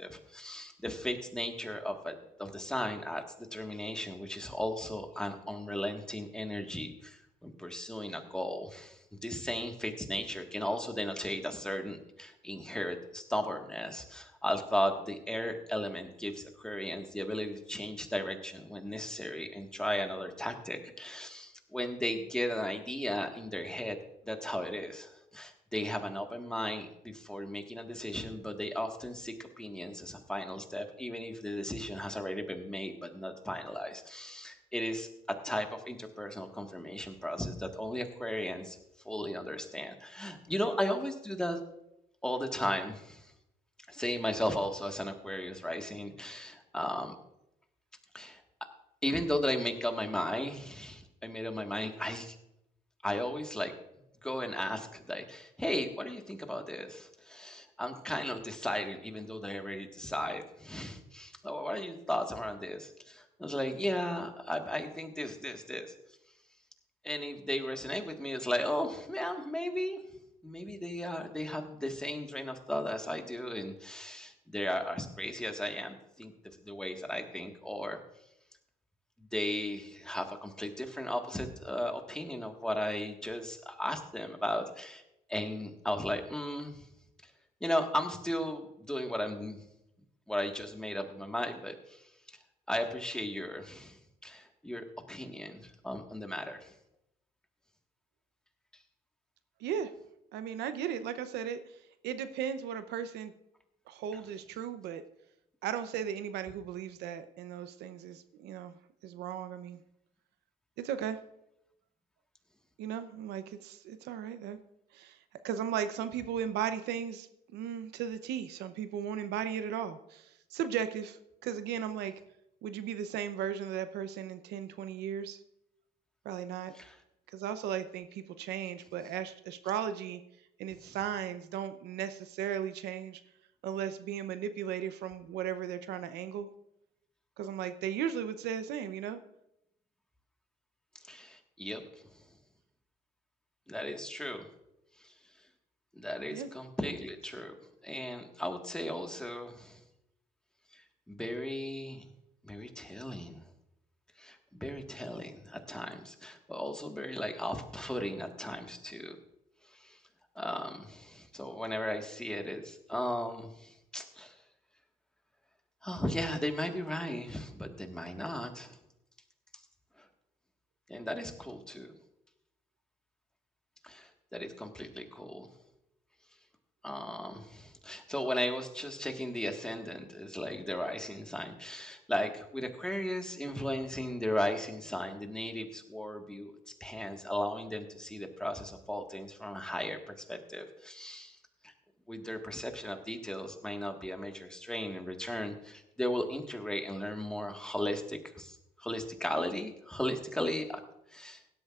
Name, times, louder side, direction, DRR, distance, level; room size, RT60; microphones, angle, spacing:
voice 1, 0.0-3.2 3.5-24.0 24.2-35.1 35.4-38.8 39.0-41.6 42.2-43.3 43.9-47.2 48.1-48.4 49.0-52.4 53.0-53.7 54.2-65.9 67.0-70.0 70.4-76.3 76.6-78.0 79.2-85.0 85.3-86.9 87.2-87.3 87.6-89.6 90.3-92.0 92.7-96.7 126.7-127.0 141.1-141.8 143.7-144.5 145.0-145.1 145.9-147.6 147.8-149.8 150.7-152.1 152.4-153.4 154.2-159.1 159.7-160.0 160.3-164.4 165.8-168.8 170.0-170.1 170.9-171.9 173.8-175.5 176.8-191.4 191.6-191.7 192.1-200.8 201.1-201.4, left 1 dB, 5° left, 3 dB, 1.6 m, -36 dB
voice 2, 99.6-99.9 100.3-101.6 102.0-103.3 103.9-105.0 105.6-108.8 109.0-109.8 110.8-111.2 112.8-114.6 114.9-115.2 115.4-122.1 122.6-125.4 126.2-126.7 127.3-130.2 130.6-133.2 133.6-136.5 137.4-139.2 146.3-146.5, right 9 dB, 80° right, 12 dB, 0.8 m, -36 dB
17.0 x 12.5 x 2.5 m, 0.81 s
cardioid pair, 110°, 17 cm